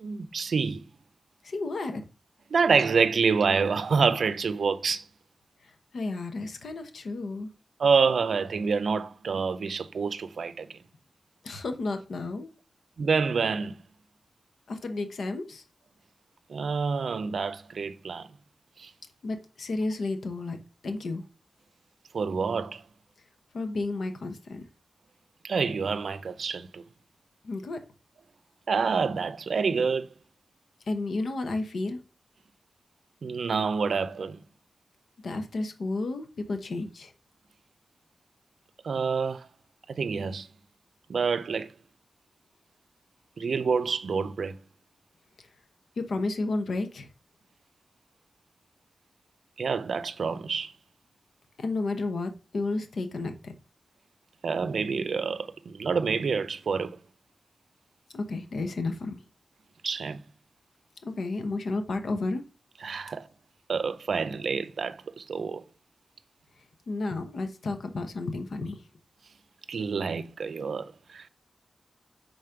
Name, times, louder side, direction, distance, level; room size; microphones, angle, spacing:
voice 1, 0.0-0.8 2.5-5.1 7.8-10.8 13.0-13.8 16.5-18.3 18.8-18.9 22.1-22.8 25.4-26.8 28.7-30.1 33.2-34.4 38.8-39.5 39.9-40.5 41.1-41.7 43.4-44.6 49.6-50.7 54.4-57.0 59.8-60.2 62.8-63.2 63.7-65.6 69.7-71.3, right 5 dB, 75° right, 0.5 m, -27 dB
voice 2, 1.4-2.0 5.6-7.5 11.4-12.5 14.7-15.6 19.2-20.6 20.8-21.2 23.5-24.6 27.4-27.8 30.9-32.0 35.2-37.1 46.0-47.1 51.6-53.5 58.1-59.2 61.0-62.4 66.9-68.8, left 3 dB, 75° left, 0.9 m, -32 dB
5.1 x 3.9 x 5.7 m
wide cardioid pair, 120°, 0 cm